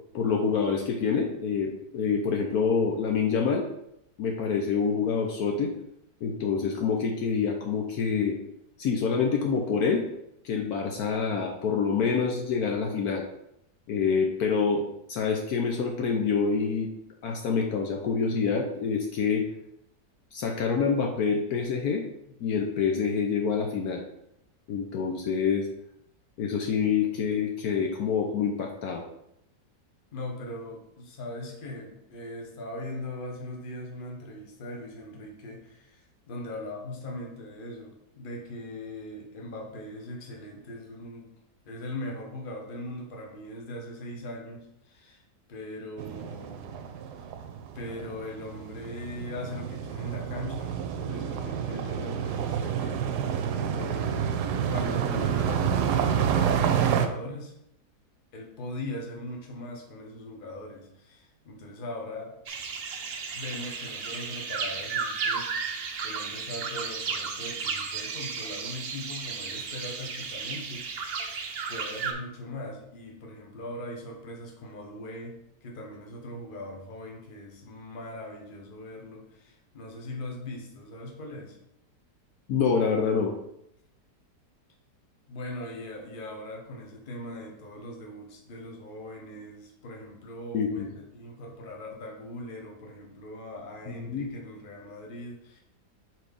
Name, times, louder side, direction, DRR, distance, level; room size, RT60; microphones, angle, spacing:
voice 1, 0.1-3.6 4.2-5.7 6.2-8.4 8.8-10.0 10.4-13.2 13.9-14.8 15.1-16.9 17.2-19.5 20.3-22.1 22.4-24.0 24.7-25.7 26.4-29.0 82.5-83.3 90.5-90.9 93.9-94.3, left 5 dB, 70° left, 2 dB, 1.2 m, -26 dB
voice 2, 30.1-41.3 41.6-45.2 45.5-46.7 47.7-53.4 53.7-54.4 54.7-57.6 58.3-62.4 63.0-65.6 66.0-71.3 71.7-81.6 85.3-95.6, left 1 dB, 35° left, 0 dB, 1.1 m, -40 dB
sound 1, 46.0-57.1, right 8 dB, 80° right, 1.1 m, -29 dB
sound 2, 62.5-72.1, right 5 dB, 65° right, 0.6 m, -34 dB
4.5 x 4.2 x 5.1 m, 0.78 s
omnidirectional pair, 1.8 m